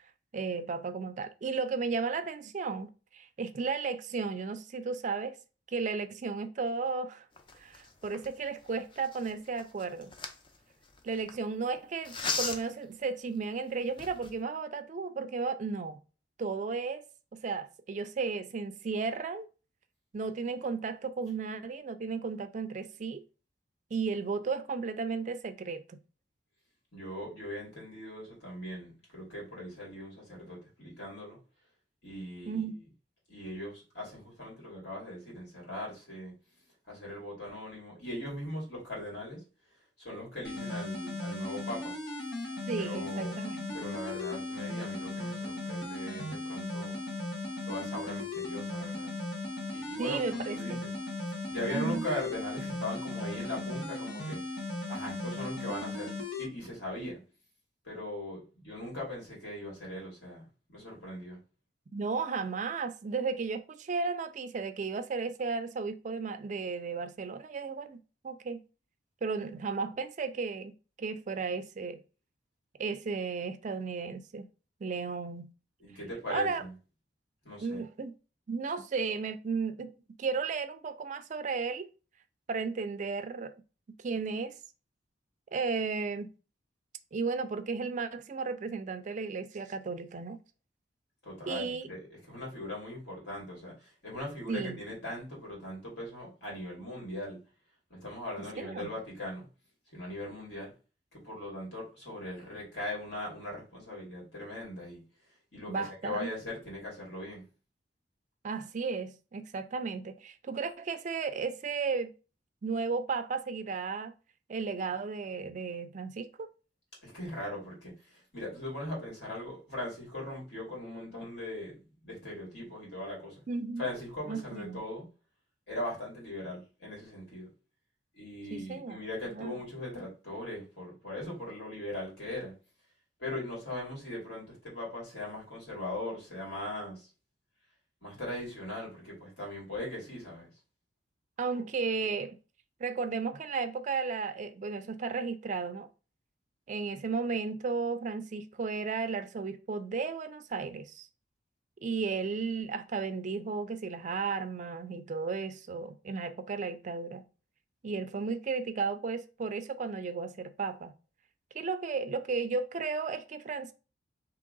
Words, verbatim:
eh, papa como tal. Y lo que me llama la atención es la elección. Yo no sé si tú sabes que la elección es todo, por eso es que les cuesta ponerse de acuerdo. La elección no es que por lo menos se, se chismean entre ellos, mira, ¿por qué me vas a votar tú? ¿Por qué me va-?" No, todo es, o sea, ellos se, se encierran, no tienen contacto con nadie, no tienen contacto entre sí y el voto es completamente secreto. Yo, yo he entendido eso también. Creo que por ahí salió un sacerdote explicándolo Mm, y, y ellos hacen justamente lo que acabas de decir, encerrarse, hacer el voto anónimo. Y ellos mismos, los cardenales, son los que eligen al, al nuevo papa. Pero, sí, exactamente. pero la verdad, Mary, a mí lo que me sorprende es de pronto toda esa obra misteriosa, ¿verdad? Y, y Sí, bueno, me como tú parece. dices, ya vieron los Ujú. cardenales que estaban como ahí en la punta, como que, ajá, estos son los que van a hacer. Y, y se sabía. Pero yo nunca pensé que iba a ser él, o sea, me sorprendió. No, jamás. Desde que yo escuché la noticia de que iba a ser ese arzobispo de, Ma- de, de Barcelona, yo dije, bueno, ok. Pero n- jamás pensé que, que fuera ese, ese estadounidense, León. ¿Y qué te parece? Ahora, No mm, sé. mm, no sé, me, mm, quiero leer un poco más sobre él para entender quién es. eh, y bueno, porque es el máximo representante de la Iglesia Católica, ¿no? Total, es que, Y es que es una figura muy importante, o sea, es una figura que sí, tiene tanto, pero tanto peso a nivel mundial. No estamos sí, hablando a nivel del señor. Vaticano, sino a nivel mundial, que por lo tanto sobre él recae una, una responsabilidad tremenda y, y lo que sea que vaya a Bastante. hacer tiene que hacerlo bien. Así es, exactamente. ¿Tú crees que ese, ese nuevo papa seguirá el legado de, de Francisco? Es que es raro porque, mira, tú te pones a pensar algo, Francisco rompió con un montón de, de estereotipos y toda la cosa. Ujú. Francisco, a pesar de Así, todo, era bastante liberal en ese sentido. sí, Y, y señor, mira que él tuvo ¿verdad? muchos detractores por, por eso, por lo liberal que era. Pero no sabemos si de pronto este papa sea más conservador, sea más, más tradicional, porque pues también puede que sí, ¿sabes? Aunque recordemos que en la época de la, eh, bueno, eso está registrado, ¿no? En ese momento Francisco era el arzobispo de Buenos Aires y él hasta bendijo que si las armas y todo eso en la época de la dictadura. Y él fue muy criticado pues por eso cuando llegó a ser papa. Que lo que, lo que yo creo es que Francisco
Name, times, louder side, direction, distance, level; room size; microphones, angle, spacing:
voice 1, 0.3-5.4 5.7-7.3 7.6-10.1 11.0-16.0 16.4-17.0 17.3-19.5 20.1-23.2 23.9-26.0 32.5-32.8 42.7-43.7 50.0-50.8 51.7-52.1 61.9-68.6 69.2-70.7 71.0-72.0 72.8-74.5 74.8-75.5 76.3-76.6 77.6-78.1 78.5-81.9 82.5-83.5 84.0-84.6 85.5-86.3 87.1-90.4 91.5-91.9 94.5-94.8 98.4-98.9 105.7-106.3 108.4-112.1 112.6-114.1 114.5-116.5 123.5-124.0 124.3-124.8 128.5-129.0 129.3-129.6 141.4-142.4 142.8-145.9 146.7-151.1 151.8-157.3 157.8-160.9 161.5-163.7, right 4 dB, 45° right, 0.4 m, -34 dB
Tearing book pages, 7.4-11.3 12.0-12.8 13.4-13.5 13.9-14.4, left 4 dB, 30° left, 0.5 m, -38 dB
voice 2, 26.9-31.4 32.0-32.7 33.3-36.3 36.9-39.4 40.0-41.9 42.8-43.4 43.7-47.0 47.6-49.1 49.7-50.9 51.5-54.4 54.9-56.1 56.4-57.2 57.8-60.4 60.7-61.4 75.8-76.7 77.4-77.8 91.2-93.7 94.0-97.4 97.9-99.4 99.9-100.7 101.1-105.0 105.5-107.5 117.0-121.7 122.0-123.4 123.8-125.1 125.7-127.5 128.1-132.5 133.2-137.1 138.0-140.5, left 1 dB, 70° left, 2.5 m, -39 dB
sound 1, 40.4-56.4, left 2 dB, 90° left, 1.2 m, -37 dB
3.7 x 2.9 x 3.8 m
head